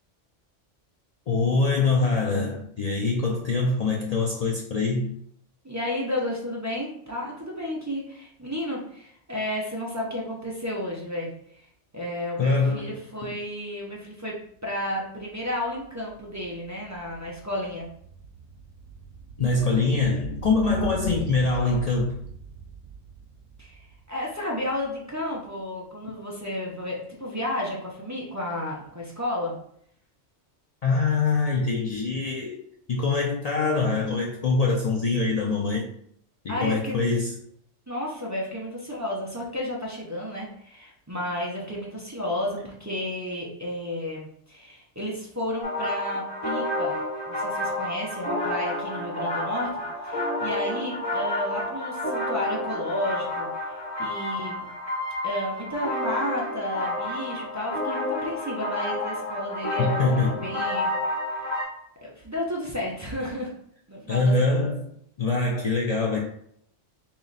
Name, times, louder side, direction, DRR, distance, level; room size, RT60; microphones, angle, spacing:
voice 1, 1.3-5.1 12.4-12.9 13.2-13.4 19.4-22.2 30.8-32.6 32.9-35.9 36.4-37.3 59.8-60.5 64.1-64.9 65.2-66.2, left 3 dB, 85° left, -1 dB, 0.3 m, -24 dB
voice 2, 5.6-11.7 11.9-14.4 14.6-17.9 23.6-29.6 36.5-37.0 37.9-47.0 47.2-49.7 50.0-54.7 55.2-61.0 61.4-61.5 62.0-63.5 63.9-64.6, left 1 dB, 20° right, -4 dB, 0.5 m, -32 dB
sound 1, 14.3-14.4 14.7-25.1 25.3-25.4, right 5 dB, 75° right, 0.9 m, -41 dB
sound 2, 45.6-61.6, left 1 dB, 20° left, 1.3 m, -30 dB
3.1 x 3.0 x 3.9 m, 0.68 s
omnidirectional pair, 1.3 m